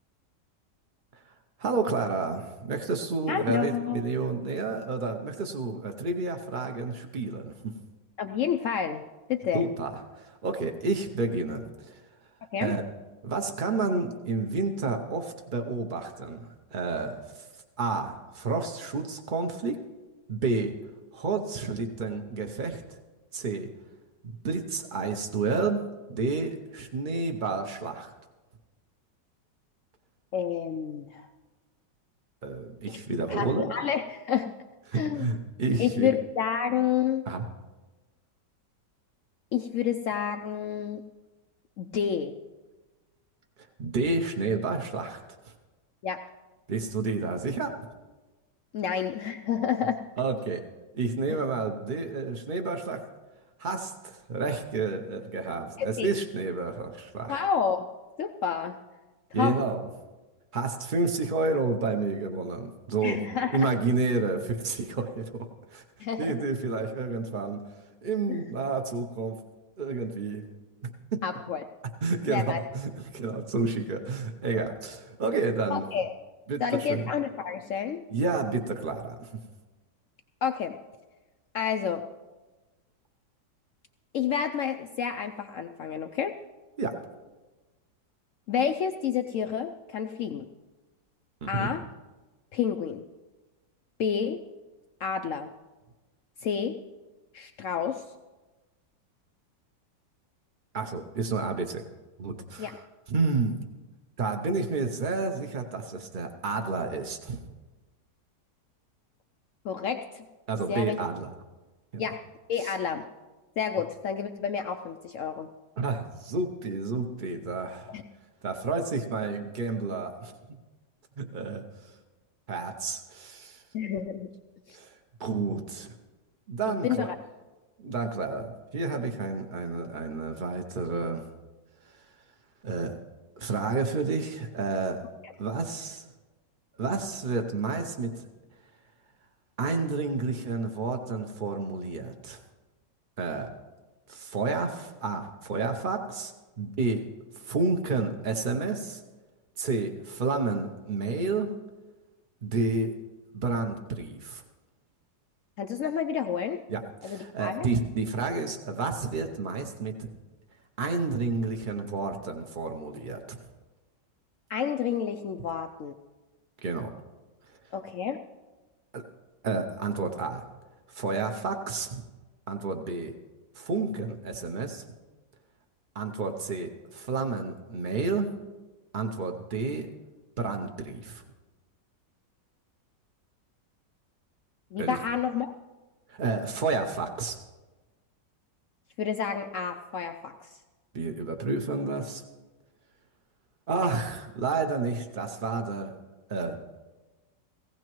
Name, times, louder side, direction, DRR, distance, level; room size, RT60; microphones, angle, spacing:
voice 1, 1.6-7.7 9.5-12.0 12.6-12.8 13.2-17.5 17.8-19.8 20.3-20.7 21.1-22.8 23.3-23.7 24.2-28.1 32.4-33.7 34.9-36.1 37.3-37.4 43.8-45.5 46.7-47.7 50.2-50.7 50.9-53.0 53.6-57.4 59.3-59.8 60.5-63.2 63.5-67.6 68.0-69.4 69.8-70.5 70.8-71.2 72.0-75.9 76.5-77.1 78.1-79.3 86.8-87.0 91.4-91.7 100.7-101.8 102.2-102.8 103.1-103.6 104.2-107.4 110.5-111.3 111.9-112.0 112.6-112.7 115.8-117.9 118.4-120.3 121.2-121.9 122.5-123.6 124.7-125.9 126.5-127.1 127.8-131.2 132.6-133.0 133.4-135.0 135.4-136.1 136.8-138.3 139.6-142.4 143.2-143.5 144.1-147.1 147.4-149.0 149.6-151.5 152.4-152.9 153.3-154.4 156.7-160.1 160.8-163.4 166.6-166.9 167.5-167.6 168.9-169.0 169.4-170.5 170.9-172.0 172.5-173.1 173.5-174.8 175.9-178.3 178.9-179.9 180.4-181.2 184.8-185.0 186.1-187.4 190.9-192.2 193.7-195.9 196.3-196.7, right 3 dB, 55° right, 4 dB, 0.5 m, -30 dB
voice 2, 3.3-4.0 8.2-9.0 9.3-9.7 12.5-12.7 30.3-31.3 32.9-33.0 33.3-34.5 34.9-35.3 35.8-37.3 39.5-41.0 41.8-42.3 46.0-46.2 48.7-50.0 55.8-56.1 57.3-57.9 58.2-58.8 59.3-59.6 63.0-63.7 66.0-66.4 68.3-68.4 71.2-71.6 72.3-72.6 75.7-76.1 76.6-78.0 80.4-80.8 81.5-82.0 84.1-86.3 88.5-90.5 91.5-91.8 92.5-93.0 94.0-94.4 95.0-95.5 96.4-96.8 97.3-98.0 102.6-102.7 109.6-110.2 110.7-111.0 112.0-112.2 112.5-113.0 113.6-115.5 117.9-118.0 123.7-124.3 124.7-124.8 126.7-127.1 155.6-156.6 157.0-157.7 164.5-165.9 167.7-168.2 184.7-185.5 189.0-190.6, left 8 dB, 85° left, 7 dB, 0.7 m, -29 dB
18.0 x 15.5 x 3.0 m, 1.2 s
omnidirectional pair, 1.9 m